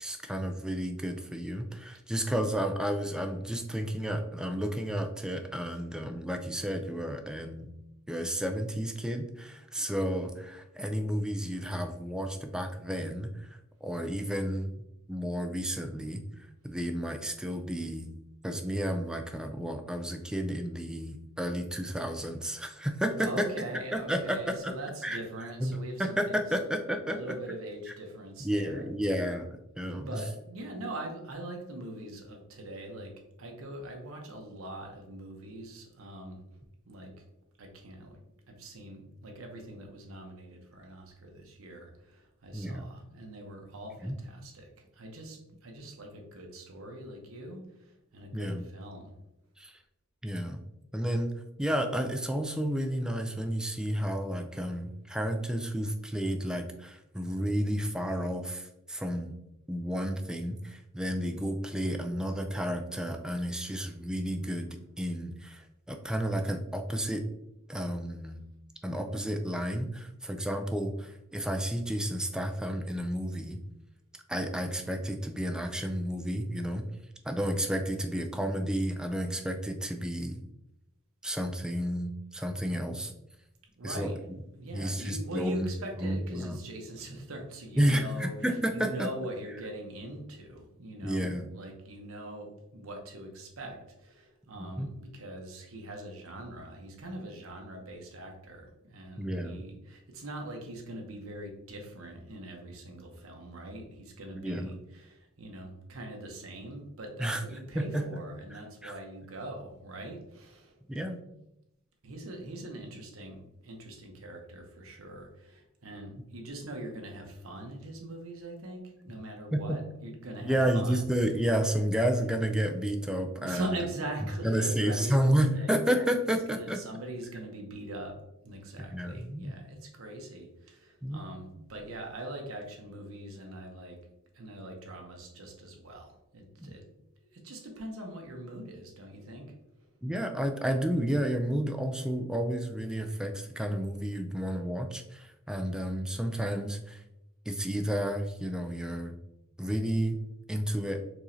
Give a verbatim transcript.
it's kind of really good for you. Just because I, I was, I'm just thinking at, I'm looking at it, and um, like you said, you were an you're a seventies kid, so any movies you'd have watched back then, or even more recently, they might still be. Because me, I'm like, a, well, I was a kid in the early two thousands. Okay, okay. So that's different. So we have some things, a little bit of age difference Yeah, there. yeah, yeah. But yeah, no, I I like the movies of today. Like I go, I watch a lot of movies. Um, like I can't like I've seen like everything that was nominated for an Oscar this year. I Yeah. saw, and they were all fantastic. I just I just like a good story, like you, and a good Yeah. film. Yeah. And then yeah, uh, it's also really nice when you see how like um characters who've played like really far off from one thing, then they go play another character and it's just really good in a kind of like an opposite um an opposite line. For example, if I see Jason Statham in a movie, I, I expect it to be an action movie, you know. I don't expect it to be a comedy. I don't expect it to be something something else. So Right. Yeah. he's You, just well, you known. expect it because it's Jason Statham, so you know you know what you're getting into. You know, Yeah. like you know what to expect, um, because he has a genre. He's kind of a genre-based actor, and Yeah. he. It's not like he's going to be very different in every single film, right? He's going to Yeah. be, you know, kind of the same, but that's what you pay for, and that's why you go, right? Yeah. He's a he's an interesting interesting character for sure, and you just know you're gonna have fun in his movies. I think no matter what, you're gonna have Yeah, you just fun. uh, yeah, some guys are gonna get beat up So and he's gonna exactly, save right? someone. Exactly. He's gonna somebody's gonna be beat up. Yeah. Exactly. Yeah, it's crazy. Um, but yeah, I like action movies and I like and I like dramas just as well. It it it just depends on what your mood is, don't you think? Yeah, I I do. Yeah, your mood also always really affects the kind of movie you'd want to watch. And um sometimes it's either, you know, you're really into it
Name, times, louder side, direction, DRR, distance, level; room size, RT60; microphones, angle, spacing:
voice 1, 0.0-7.7 8.1-13.5 13.8-14.7 15.1-16.2 16.6-18.1 18.4-23.5 23.9-24.7 25.0-25.2 25.6-27.4 28.4-29.5 29.8-30.2 42.5-42.9 44.0-44.2 48.3-48.6 49.6-49.8 50.2-50.6 50.9-51.3 51.6-59.3 59.7-67.2 67.7-68.4 68.8-73.6 74.3-76.8 77.2-80.4 81.2-83.1 83.8-84.4 84.7-85.7 86.0-86.6 87.8-89.1 91.0-91.5 94.6-94.9 99.2-99.6 104.3-104.7 107.2-107.4 107.7-108.1 108.5-108.9 110.9-111.2 119.5-119.8 120.4-123.8 124.4-126.8 128.8-129.5 131.0-131.3 140.0-147.0 147.5-149.1 149.6-150.2 150.5-151.0, equal, 5° right, 6 dB, 0.3 m, -31 dB
voice 2, 23.1-26.6 27.1-29.3 29.9-33.1 33.4-36.4 36.9-37.1 37.6-38.2 38.5-49.1 83.8-84.2 84.6-110.8 112.0-121.3 123.4-126.1 126.5-134.0 134.3-136.8 137.2-139.5, right 1 dB, 75° right, 2 dB, 0.9 m, -42 dB
4.6 x 3.1 x 2.7 m, 0.87 s
head